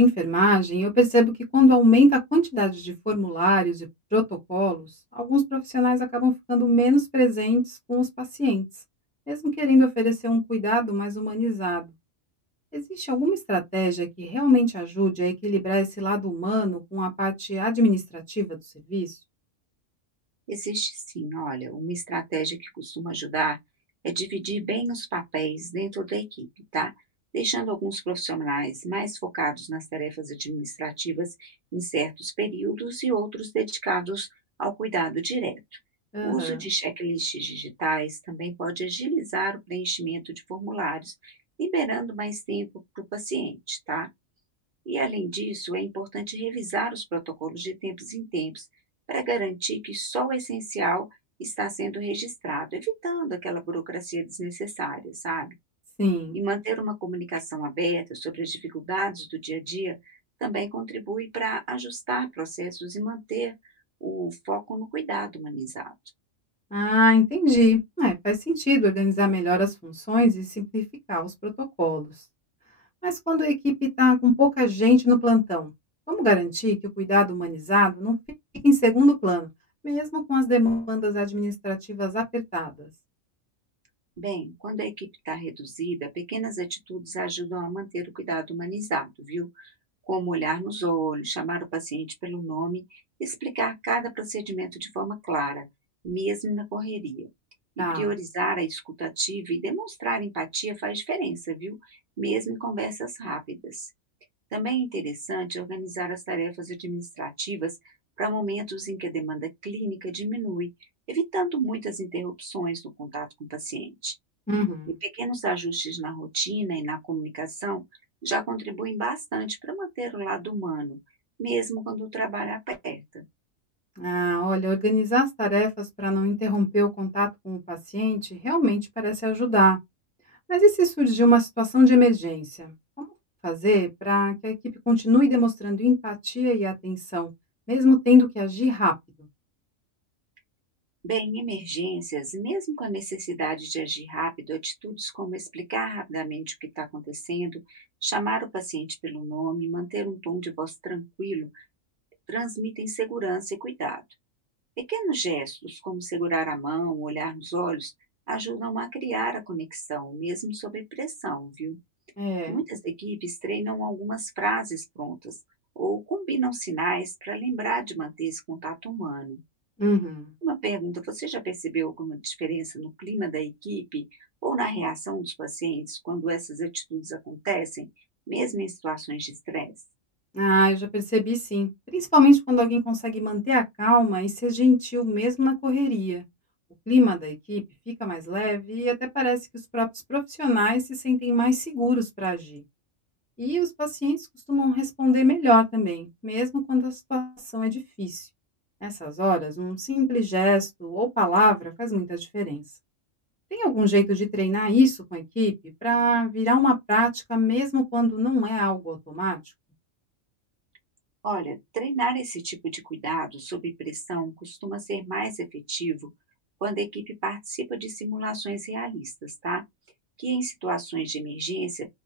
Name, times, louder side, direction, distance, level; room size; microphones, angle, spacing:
voice 1, 0.0-3.9 4.1-4.2 4.5-4.9 5.1-8.6 9.3-11.9 12.7-18.6 18.9-19.1 36.1-36.6 56.0-56.4 66.7-70.8 71.1-71.3 71.8-72.1 73.0-75.7 76.1-78.1 78.6-79.5 79.8-82.9 97.8-98.0 114.5-114.9 124.0-129.8 130.5-132.7 133.0-133.1 133.4-134.5 134.9-137.3 137.7-138.9 162.2-162.6 169.8-170.3 180.3-186.2 186.9-187.6 188.0-189.4 189.7-192.6 193.4-194.2 194.5-198.3 198.8-202.6 203.5-205.5 205.8-209.4, left 1 dB, 10° left, 0.6 m, -22 dB
voice 2, 20.5-23.6 24.0-26.5 26.7-26.9 27.3-34.3 34.6-35.6 36.2-42.7 43.0-44.1 44.9-48.7 49.1-51.1 51.4-55.5 56.3-63.5 64.0-65.9 84.2-89.7 90.1-95.6 96.0-97.3 97.8-103.9 104.5-107.7 108.2-110.7 111.1-114.1 115.0-117.8 118.2-121.0 121.4-123.2 141.0-151.6 152.3-154.0 154.9-157.9 158.3-161.8 162.5-165.3 165.8-169.4 170.4-174.0 174.4-177.9 178.3-179.7 211.2-216.1 216.6-219.6 220.2-221.9, right 3 dB, 50° right, 0.7 m, -30 dB
2.3 x 2.0 x 2.7 m
omnidirectional pair, 1.3 m